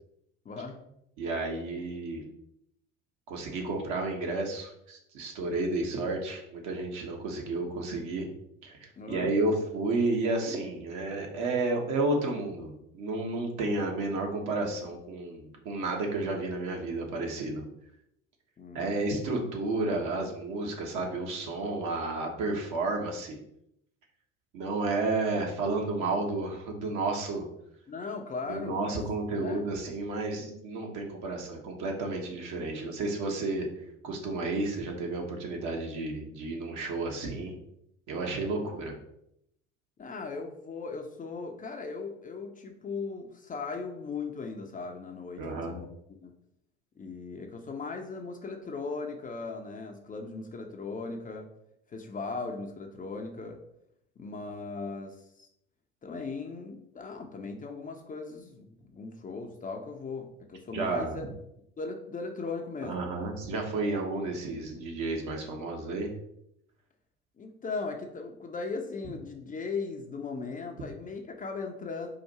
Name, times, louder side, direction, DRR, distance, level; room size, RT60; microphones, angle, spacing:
voice 1, 0.4-0.8 9.0-9.3 18.6-18.9 27.9-29.0 29.4-29.7 40.0-45.9 46.2-46.3 47.0-51.5 51.9-53.6 54.2-55.5 56.0-61.2 61.8-63.1 67.4-72.1, left 4 dB, 20° left, 3 dB, 0.6 m, -38 dB
voice 2, 1.2-2.2 3.3-8.3 8.6-17.6 18.7-23.4 24.5-27.4 28.5-33.7 34.0-37.5 38.1-39.0 45.4-45.8 60.7-61.2 62.8-66.1, right 2 dB, 55° right, 1 dB, 1.3 m, -31 dB
4.8 x 2.5 x 4.2 m, 0.76 s
hypercardioid pair, 70°, 36 cm